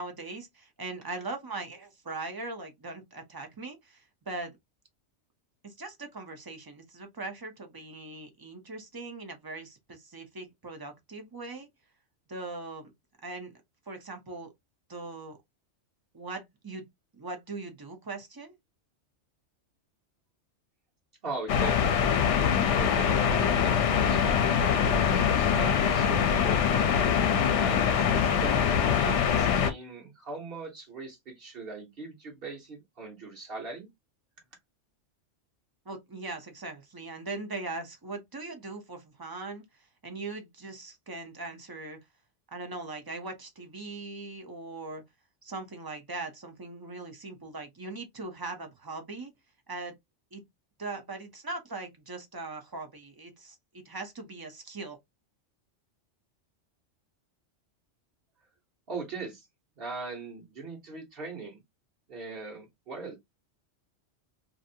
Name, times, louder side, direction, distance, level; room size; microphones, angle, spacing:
voice 1, 0.0-4.5 5.6-11.7 12.3-12.9 13.2-13.5 13.9-14.5 14.9-15.4 16.1-16.8 17.1-18.6 35.9-39.6 40.0-42.0 42.5-45.0 45.4-49.3 49.7-49.9 50.3-50.4 50.8-55.0, right 3 dB, 30° right, 0.5 m, -40 dB
voice 2, 21.2-21.9 22.6-24.5 25.3-27.3 27.6-33.9 58.9-59.5 59.8-61.6 62.1-63.2, right 3 dB, 55° right, 1.0 m, -40 dB
sound 1, 21.5-29.7, left 7 dB, 75° left, 0.9 m, -24 dB
2.6 x 2.5 x 2.6 m
omnidirectional pair, 1.2 m